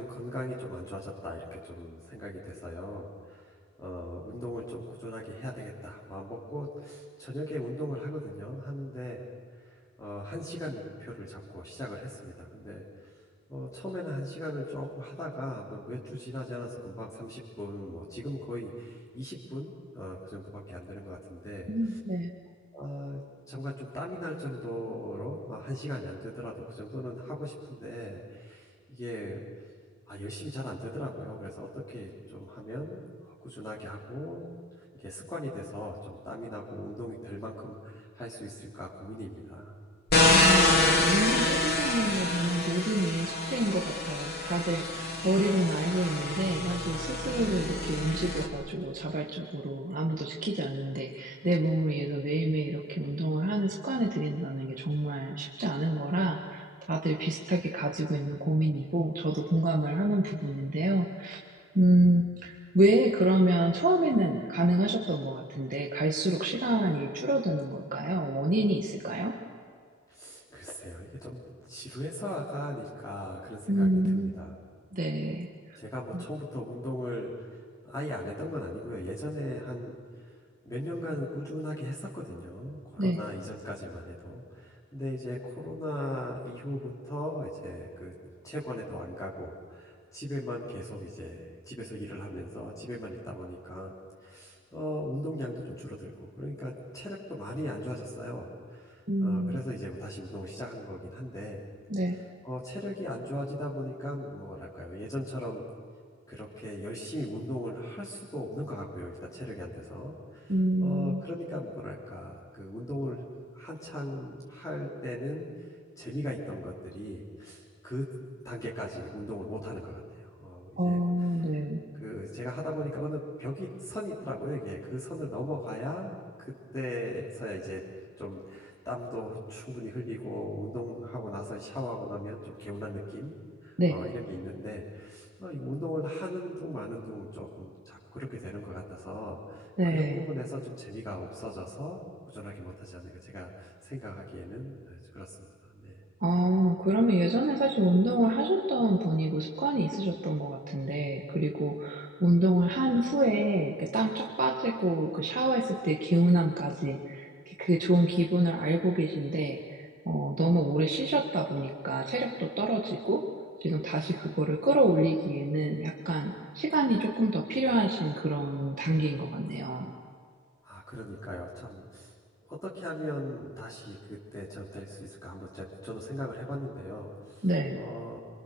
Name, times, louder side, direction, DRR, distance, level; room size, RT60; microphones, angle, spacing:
voice 1, 0.0-3.5 3.8-9.2 9.6-12.8 13.5-22.0 22.7-23.2 23.5-29.4 30.1-34.4 35.0-39.7 70.1-71.4 71.7-74.5 75.8-80.0 80.6-88.1 88.4-93.9 94.2-101.6 102.4-105.6 106.3-110.5 110.8-113.2 113.5-115.5 116.0-118.0 118.4-121.3 122.0-126.1 126.4-127.8 128.2-133.4 133.6-142.0 142.3-145.4 145.6-146.0 170.6-172.1 172.5-178.2, equal, 15° left, -4 dB, 3.7 m, -38 dB
voice 2, 21.7-22.3 40.3-61.4 61.7-69.4 73.7-74.4 74.9-75.5 76.1-76.2 83.0-83.2 99.1-99.6 101.9-102.2 110.5-111.2 120.8-121.8 133.8-134.0 139.8-140.2 146.2-163.3 163.6-169.9 177.4-177.8, right 1 dB, 45° right, 1 dB, 1.6 m, -27 dB
sound 1, 40.1-48.5, left 2 dB, 55° left, 3.0 m, -27 dB
28.0 x 24.5 x 6.9 m, 2.1 s
head